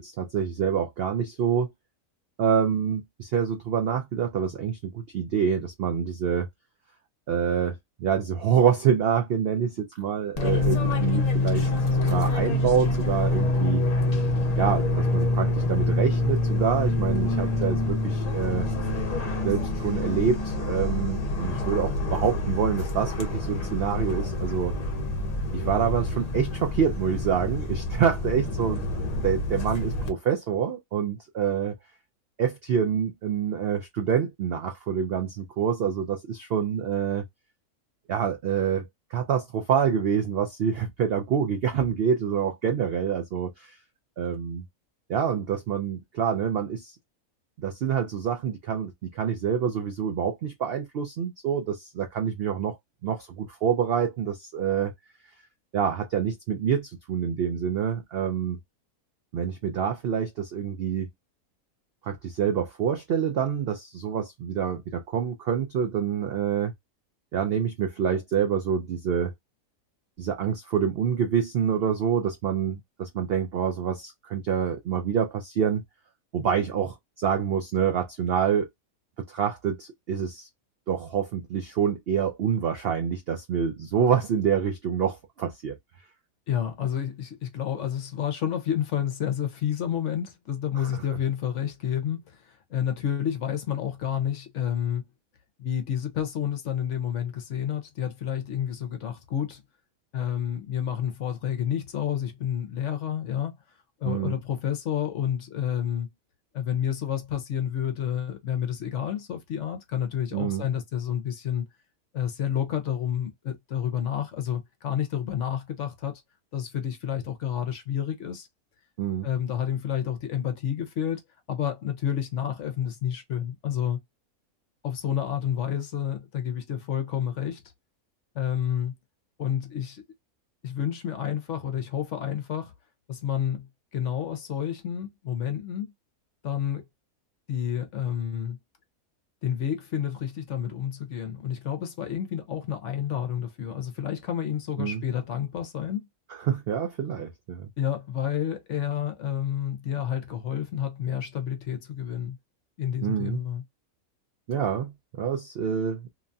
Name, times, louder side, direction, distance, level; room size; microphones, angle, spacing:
voice 1, 0.0-1.7 2.4-6.5 7.3-11.7 12.0-13.8 14.5-18.7 19.4-24.8 25.5-28.8 29.2-31.7 32.4-37.2 38.1-43.8 44.2-44.7 45.1-46.9 47.6-52.8 53.0-54.9 55.7-58.6 59.3-61.1 62.0-66.7 67.3-69.3 70.2-75.8 76.3-78.7 79.3-80.5 80.9-85.8 90.8-90.9 104.0-104.3 110.3-110.6 119.0-119.3 144.8-145.0 146.5-147.7 153.0-153.4 154.5-156.1, right 8 dB, 75° right, 0.5 m, -27 dB
Fixed-wing aircraft airplane, 10.4-30.1, left 2 dB, 40° left, 0.6 m, -26 dB
voice 2, 86.5-95.1 95.6-99.6 100.1-103.5 104.0-106.1 106.5-111.7 112.1-116.2 116.5-118.5 119.2-121.2 121.5-124.0 124.8-127.6 128.3-128.9 129.4-130.0 130.6-132.7 133.1-135.9 136.4-136.8 137.5-138.6 139.4-146.1 147.8-152.4 152.8-153.6, left 9 dB, 60° left, 0.9 m, -29 dB
2.9 x 2.3 x 2.6 m
omnidirectional pair, 1.5 m